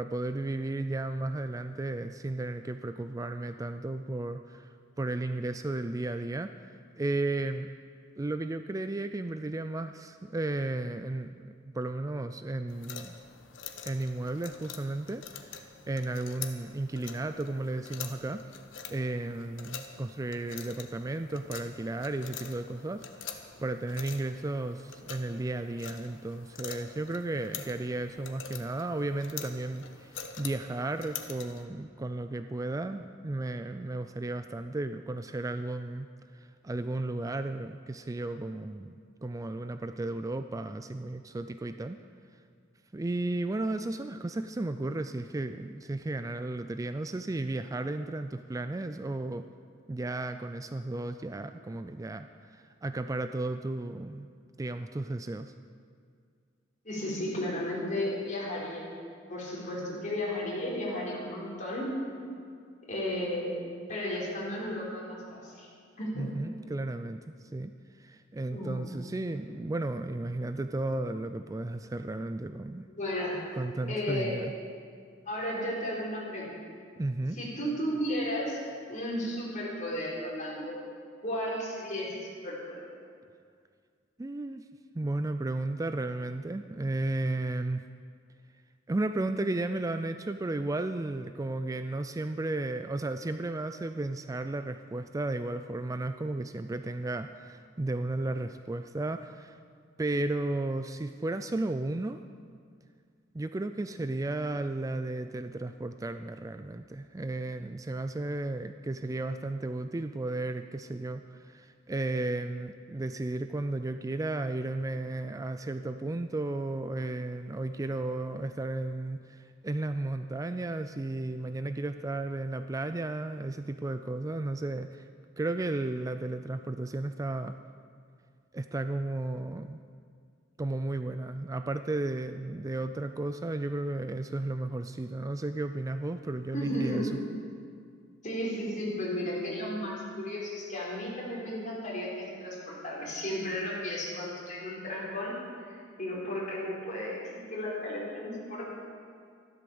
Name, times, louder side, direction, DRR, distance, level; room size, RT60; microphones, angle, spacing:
voice 1, 0.0-7.7 8.2-13.2 13.8-18.4 18.9-36.1 36.3-42.0 42.9-49.4 49.9-54.3 54.6-55.5 66.2-67.7 68.0-72.9 73.3-74.5 77.0-77.4 84.2-84.6 84.9-87.8 88.9-99.6 100.0-102.2 103.3-125.1 125.4-127.6 128.5-129.8 130.6-137.2, right 2 dB, 20° right, 9 dB, 0.4 m, -34 dB
sound 1, 12.7-31.6, left 7 dB, 85° left, 1.1 m, -45 dB
voice 2, 56.8-58.9 59.3-61.9 62.9-65.7 66.0-66.3 68.5-68.8 72.9-73.4 73.9-74.4 75.3-76.5 77.3-78.6 78.9-80.8 81.2-82.8 136.5-137.1 138.2-145.3 145.7-148.7, left 1 dB, 40° left, -5 dB, 4.6 m, -34 dB
13.5 x 12.0 x 7.0 m, 2.2 s
head